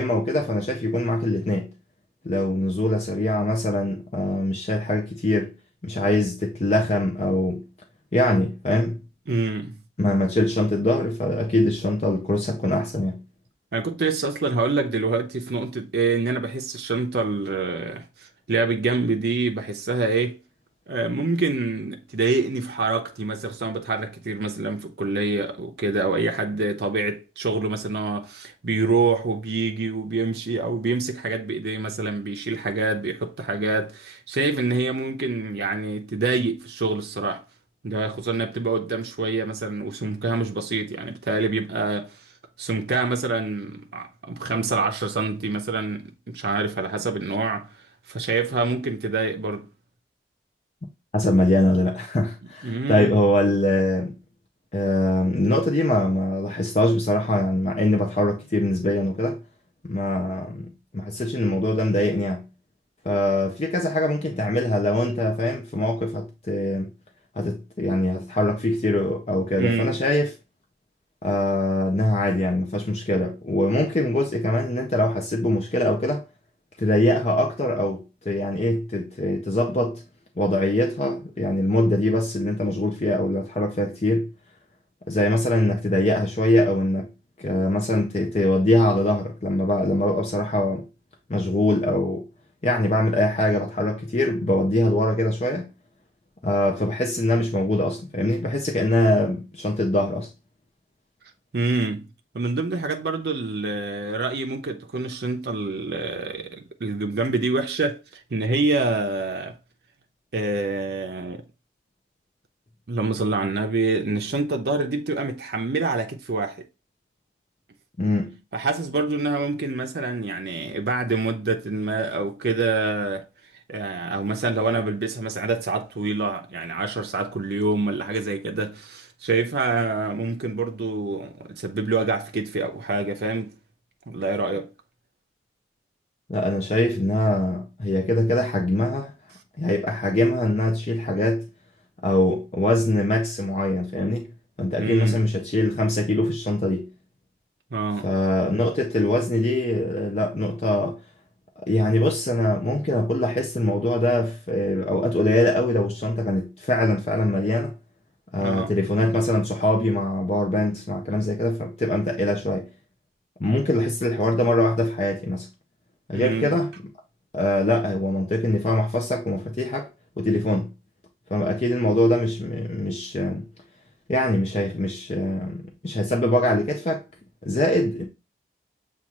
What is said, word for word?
وكده، فأنا شايف يكون معاك الاتنين. لو نزولة سريعة مثلا، آه، مش شايل حاجة كتير، مش عايز تتلخم أو يعني فاهم، امم ما ما تشيلش شنطة ظهر، فأكيد الشنطة الكروس هتكون أحسن يعني. انا كنت لسه اصلا هقول لك دلوقتي في نقطة ايه، ان انا بحس الشنطة ال- اللي هي بالجنب دي بحسها ايه، آه، ممكن تضايقني في حركتي مثلا، خصوصا أنا بتحرك كتير مثلا في الكلية او كده، او اي حد طبيعة شغله مثلا إن هو بيروح وبيجي وبيمشي او بيمسك حاجات بايديه، مثلا بيشيل حاجات بيحط حاجات. شايف ان هي ممكن يعني تضايق في الشغل الصراحة ده، خصوصا انها بتبقى قدام شوية مثلا وسمكها مش بسيط، يعني بتهيألي بيبقى سمكها مثلا بخمسة لعشرة سنتي مثلا، مش عارف على حسب النوع. فشايفها ممكن تضايق برضه. حسب مليانة ولا لأ. طيب مم. هو ال آه، النقطة دي ما ما لاحظتهاش بصراحة يعني، مع إني بتحرك كتير نسبيا وكده، ما ما حسيتش إن الموضوع ده مضايقني يعني. ففي كذا حاجة ممكن تعملها لو أنت فاهم في موقف هت هتت يعني هتتحرك فيه كتير أو كده، فأنا مم. شايف آه إنها عادي يعني، مفيهاش مشكلة. وممكن جزء كمان إن أنت لو حسيت بمشكلة أو كده تضيقها أكتر، أو ت- يعني إيه ت- ت- تظبط وضعيتها يعني، المدة دي بس اللي أنت مشغول فيها أو اللي هتتحرك فيها كتير، زي مثلا انك تضيقها شوية، او انك آه، مثلا ت- توديها على ظهرك لما بقى لما ببقى بصراحة مشغول، او يعني بعمل اي حاجة بتحرك كتير، بوديها لورا كده شوية. آه، فبحس انها مش موجودة اصلا، فاهمني، بحس كأنها شنطة ظهر اصلا. مم. ومن ضمن الحاجات برضو اللي رأيي ممكن تكون الشنطة ال- اللي جنب دي وحشة، إن هي آه، اللهم صل على النبي، إن الشنطة الظهر دي بتبقى متحملة على كتف واحد. امم فحاسس برضو انها ممكن مثلا يعني بعد مدة ما او كده، آه، او مثلا لو انا بلبسها مثلا عدد ساعات طويلة، يعني عشر ساعات كل يوم ولا حاجة زي كده، شايفها ممكن برضو تسبب لي وجع في كتفي او حاجة، فاهم؟ ولا ايه رأيك؟ لا، انا شايف انها هي كده كده حجمها هيبقى حجمها انها تشيل حاجات او وزن ماكس معين، فاهمني. فانت اكيد مثلا مش امم هتشيل خمسة كيلو في الشنطة دي. اه فنقطة الوزن دي آه، لا نقطة يعني. بص انا ممكن اكون لاحظت الموضوع ده في اوقات قليله قوي، لو الشنطه كانت فعلا فعلا مليانه آه اه تليفونات مثلا صحابي مع باور بانكس مع كلام زي كده، فبتبقى متقله شويه. ممكن لاحظت الحوار ده مره واحده في حياتي مثلا. غير امم كده آه لا، هو منطقي ان فيها محفظتك ومفاتيحك وتليفونك، فاكيد الموضوع ده مش مش يعني مش هي مش مش هيسبب وجع لكتفك. زائد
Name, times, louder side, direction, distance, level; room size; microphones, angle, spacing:
voice 1, 0.0-1.7 2.2-5.5 5.8-7.6 8.1-9.0 10.0-13.2 51.1-54.2 54.7-59.4 59.8-62.5 63.0-66.9 67.4-70.3 71.2-76.2 76.8-80.0 80.4-84.3 85.1-87.1 87.4-90.9 91.3-92.3 92.6-95.7 96.4-100.3 118.0-118.3 136.3-139.1 139.6-141.5 142.0-144.3 144.6-146.9 148.0-151.0 151.7-157.7 158.3-162.7 163.4-165.5 166.1-166.7 167.3-169.9 170.2-170.7 171.3-173.4 174.1-177.0 177.4-178.0, left 1 dB, 35° left, 0.6 m, -23 dB
voice 2, 9.3-9.8 13.7-20.4 20.9-37.4 37.8-42.1 42.6-47.7 48.1-49.7 52.6-53.1 69.6-69.9 101.5-102.1 102.3-108.0 108.3-109.6 110.3-111.4 112.9-116.6 118.5-123.2 123.7-133.5 134.1-134.7 144.8-145.2 147.7-148.1 158.4-158.7 166.1-166.5, right 3 dB, 65° right, 0.6 m, -26 dB
7.2 x 2.4 x 2.9 m
head